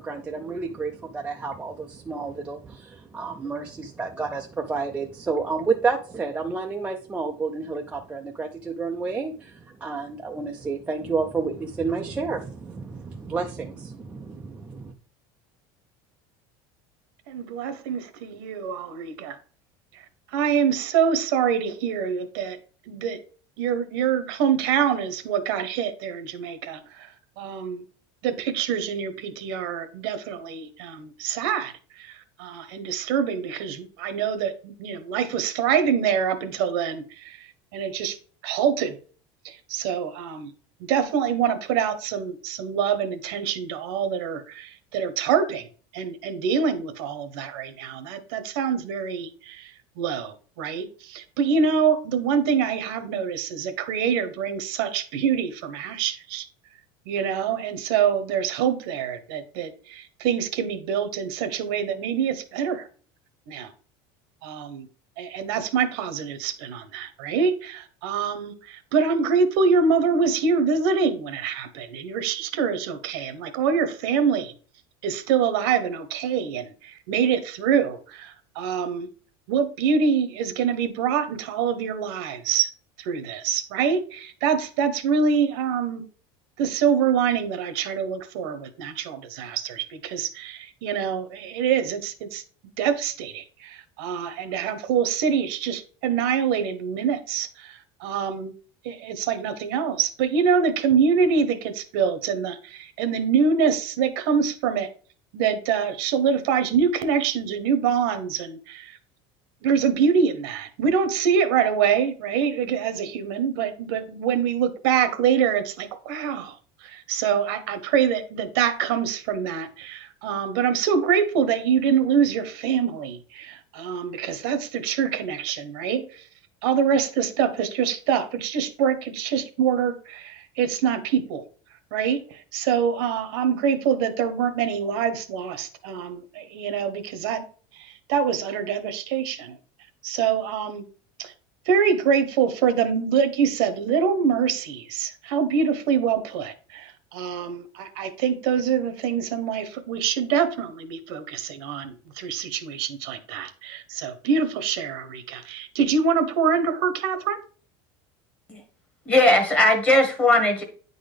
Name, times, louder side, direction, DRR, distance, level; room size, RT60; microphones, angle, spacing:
voice 1, 0.0-14.9, right 4 dB, 10° right, 1 dB, 0.4 m, -30 dB
voice 2, 17.3-19.4 20.3-22.6 22.9-23.2 23.6-27.8 28.2-38.2 38.4-39.0 39.4-40.5 40.9-45.7 45.9-56.5 57.1-62.9 63.5-63.7 64.4-64.9 65.2-74.5 75.0-79.1 79.5-82.7 83.0-86.0 86.6-92.4 92.8-98.5 98.8-104.9 105.3-109.0 109.6-126.2 126.6-131.4 131.9-137.4 137.7-139.6 140.0-140.8 141.2-141.3 141.7-157.4, right 7 dB, 75° right, 11 dB, 1.0 m, -25 dB
voice 3, 159.1-160.6, left 1 dB, 10° left, 4 dB, 1.1 m, -18 dB
9.4 x 4.0 x 3.3 m, 0.41 s
cardioid pair, 170°, 12 cm